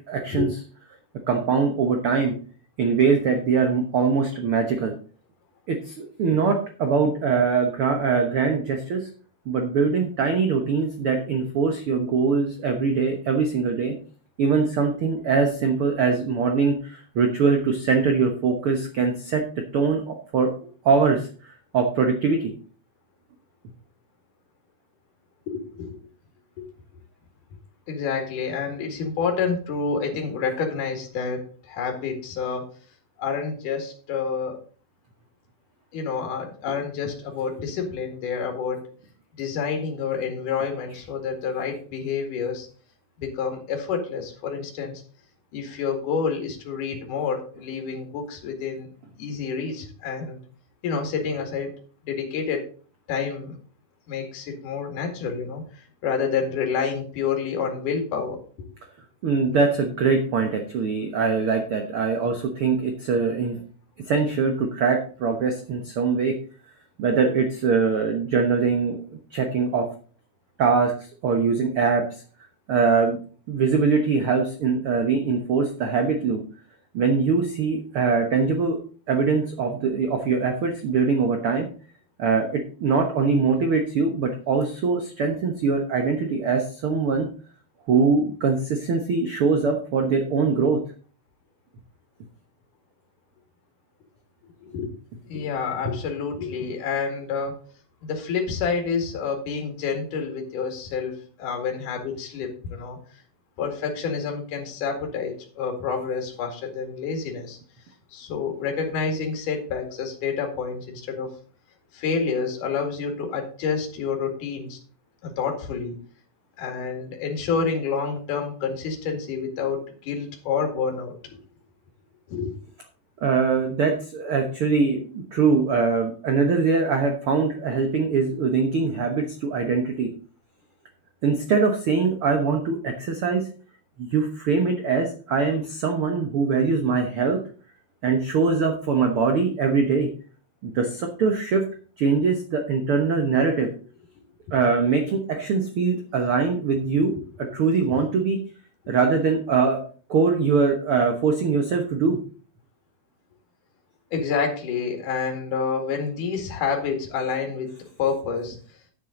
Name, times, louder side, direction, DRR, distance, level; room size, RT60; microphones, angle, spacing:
voice 1, 0.1-0.5 1.3-2.3 2.8-4.9 5.7-9.1 9.5-13.9 14.4-19.4 19.7-22.5 59.2-63.6 64.1-66.3 67.0-69.9 70.6-70.9 71.2-72.0 72.7-73.2 73.5-76.4 76.9-78.8 79.1-81.7 82.2-87.3 87.9-90.8 95.8-95.9 123.2-130.1 131.2-133.5 134.0-137.4 138.0-140.1 140.6-141.6 142.0-143.7 144.5-147.1 147.5-148.4 148.9-149.8 150.1-152.2, right 5 dB, 80° right, 4 dB, 1.2 m, -22 dB
voice 2, 25.5-26.0 26.6-26.7 27.9-32.7 33.2-34.6 35.9-38.9 39.3-42.7 43.2-45.0 45.5-48.9 49.2-50.4 50.8-51.8 52.0-52.7 53.1-53.6 54.1-58.4 94.6-94.9 95.3-97.6 98.0-103.0 103.6-107.6 108.1-111.4 111.9-114.8 115.2-116.0 116.6-121.4 122.3-122.5 147.1-147.2 147.9-148.0 154.1-158.6, left 5 dB, 60° left, 2 dB, 3.5 m, -28 dB
10.5 x 9.3 x 3.8 m, 0.40 s
omnidirectional pair, 4.3 m